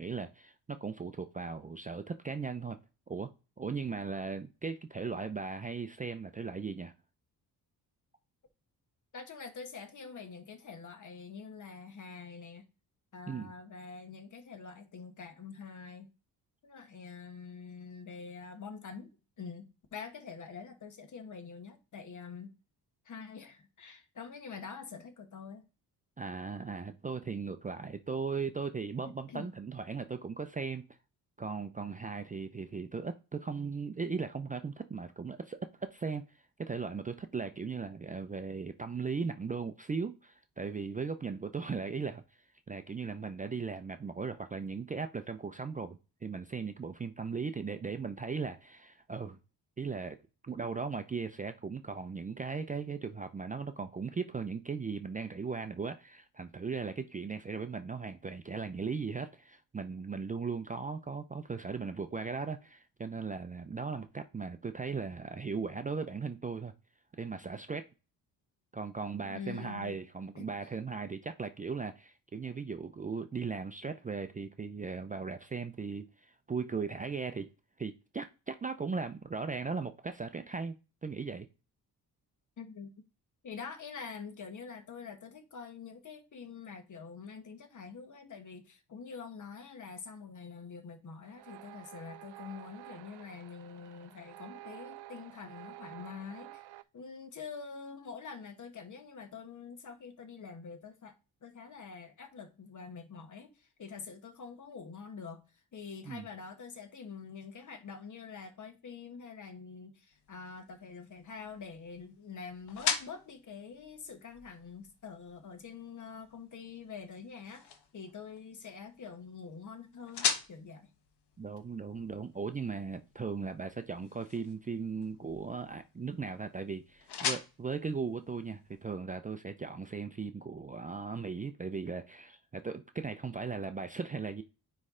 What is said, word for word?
nghĩ là nó cũng phụ thuộc vào sở thích cá nhân thôi. Ủa, ủa nhưng mà là cái, cái thể loại bà hay xem là thể loại gì nhỉ? Nói chung là tôi sẽ thiên về những cái thể loại như là hài nè, à, Ừ. và những cái thể loại tình cảm hài, với lại um, về uh, bom tấn. Ừ. Ba cái thể loại đấy là tôi sẽ thiên về nhiều nhất, tại um, hai đó, nhưng mà đó là sở thích của tôi. À, à tôi thì ngược lại, tôi tôi thì bom bom tấn thỉnh thoảng là tôi cũng có xem, còn còn hài thì thì thì tôi ít, tôi không, ý, ý là không phải không thích mà cũng là ít ít ít xem. Cái thể loại mà tôi thích là kiểu như là à, về tâm lý nặng đô một xíu, tại vì với góc nhìn của tôi là ý là là kiểu như là mình đã đi làm mệt mỏi rồi, hoặc là những cái áp lực trong cuộc sống rồi, thì mình xem những cái bộ phim tâm lý thì để để mình thấy là ừ, ý là đâu đó ngoài kia sẽ cũng còn những cái cái cái trường hợp mà nó nó còn khủng khiếp hơn những cái gì mình đang trải qua nữa. Thành thử ra là cái chuyện đang xảy ra với mình nó hoàn toàn chả là nghĩa lý gì hết, mình mình luôn luôn có có có cơ sở để mình vượt qua cái đó đó. Cho nên là, là đó là một cách mà tôi thấy là hiệu quả đối với bản thân tôi thôi, để mà xả stress. Còn còn bà xem Ừ. hài, còn còn bà xem hài thì chắc là kiểu là kiểu như ví dụ của đi làm stress về thì thì ờ, vào rạp xem thì vui cười thả ga, thì thì chắc chắc đó cũng là rõ ràng đó là một cách xả stress hay, tôi nghĩ vậy. Ừ. Thì đó, ý là kiểu như là tôi là tôi thích coi những cái phim mà kiểu mang tính chất hài hước ấy, tại vì cũng như ông nói ấy, là sau một ngày làm việc mệt mỏi á, thì tôi thật sự là tôi cũng muốn kiểu như là mình phải có một cái tinh thần nó thoải mái. Ừ, chứ mỗi lần mà tôi cảm giác như mà tôi sau khi tôi đi làm về tôi khá, tôi khá là áp lực và mệt mỏi ấy, thì thật sự tôi không có ngủ ngon được. Thì Ừ. thay vào đó tôi sẽ tìm những cái hoạt động như là coi phim hay là à, tập thể dục thể thao để làm bớt bớt đi cái sự căng thẳng ở ở trên ờ, công ty về tới nhà á, thì tôi sẽ kiểu ngủ ngon hơn kiểu vậy. Đúng đúng đúng, ủa nhưng mà thường là bà sẽ chọn coi phim phim của à, nước nào ta? Tại vì với, với cái gu của tôi nha, thì thường là tôi sẽ chọn xem phim của ờ, Mỹ, tại vì là, là tôi, cái này không phải là là bài xích hay là gì,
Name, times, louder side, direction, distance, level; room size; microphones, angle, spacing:
voice 1, 0.0-2.8 3.1-3.3 3.6-6.9 13.3-13.5 26.2-30.8 31.4-36.3 36.6-42.2 42.7-49.4 49.8-50.2 50.4-66.7 67.1-67.9 68.7-77.5 77.8-80.8 81.0-81.5 106.1-106.3 121.4-134.4, right 5 dB, 20° right, 0.4 m, -38 dB
voice 2, 9.1-12.6 13.1-16.1 16.6-19.1 19.4-22.5 23.0-25.6 29.0-29.5 69.2-70.0 70.3-70.5 82.6-82.9 83.4-96.6 96.9-101.1 101.4-105.4 105.7-120.9, left 5 dB, 50° left, 1.2 m, -46 dB
sound 1, 91.2-96.8, right 16 dB, 75° right, 0.5 m, -50 dB
sound 2, 110.1-128.9, left 7 dB, 85° left, 1.2 m, -42 dB
9.5 x 3.3 x 3.7 m
cardioid pair, 120°, 39 cm